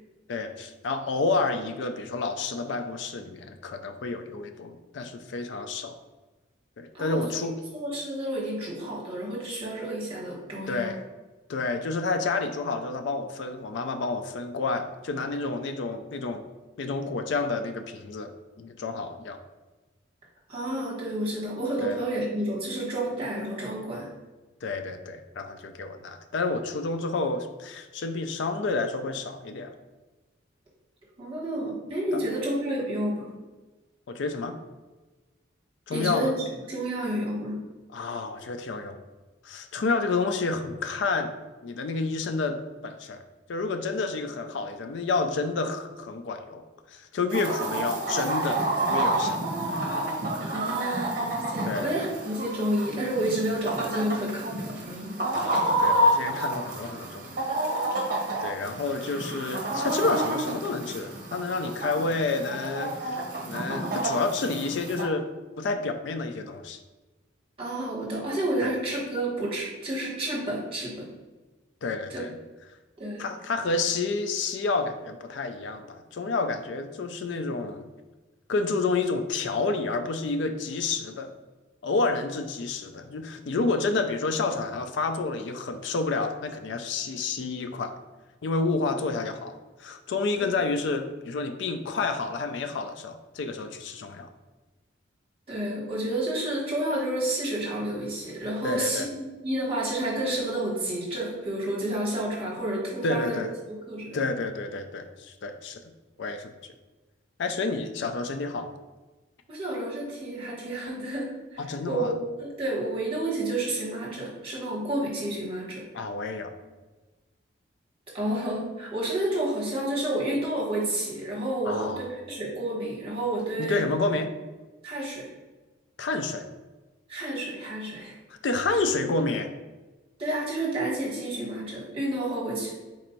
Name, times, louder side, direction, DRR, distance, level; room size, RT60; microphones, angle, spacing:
voice 1, 0.3-6.0 6.8-7.5 10.7-11.0 11.5-16.4 16.8-18.3 18.6-19.4 21.8-22.0 24.6-29.7 32.1-32.2 34.1-34.6 35.9-36.3 37.9-39.0 39.4-41.3 41.6-43.2 43.5-48.6 48.9-49.4 51.6-51.9 55.3-57.4 58.4-65.3 65.6-66.8 68.6-68.8 71.8-72.3 73.2-77.9 78.5-81.3 81.8-87.9 88.4-94.3 98.6-99.1 103.0-103.5 104.1-105.8 106.2-106.7 107.4-108.7 111.6-112.1 115.9-116.5 121.6-122.1 123.6-124.3 126.0-126.5 128.4-129.5, left 3 dB, 70° left, 8 dB, 0.4 m, -29 dB
voice 2, 6.9-7.5 7.7-10.9 20.5-24.1 31.2-33.3 35.9-36.3 36.7-37.6 50.5-55.3 67.6-71.1 72.1-72.2 73.0-73.3 90.4-90.5 95.5-103.4 103.7-104.2 109.5-111.6 111.9-112.1 112.4-115.8 118.1-123.8 124.8-125.3 127.1-128.1 130.2-132.7, right 1 dB, 30° right, -5 dB, 1.3 m, -30 dB
Chicken rooster, 47.3-65.0, right 1 dB, 45° right, 0.8 m, -29 dB
4.1 x 2.5 x 4.4 m, 1.2 s
head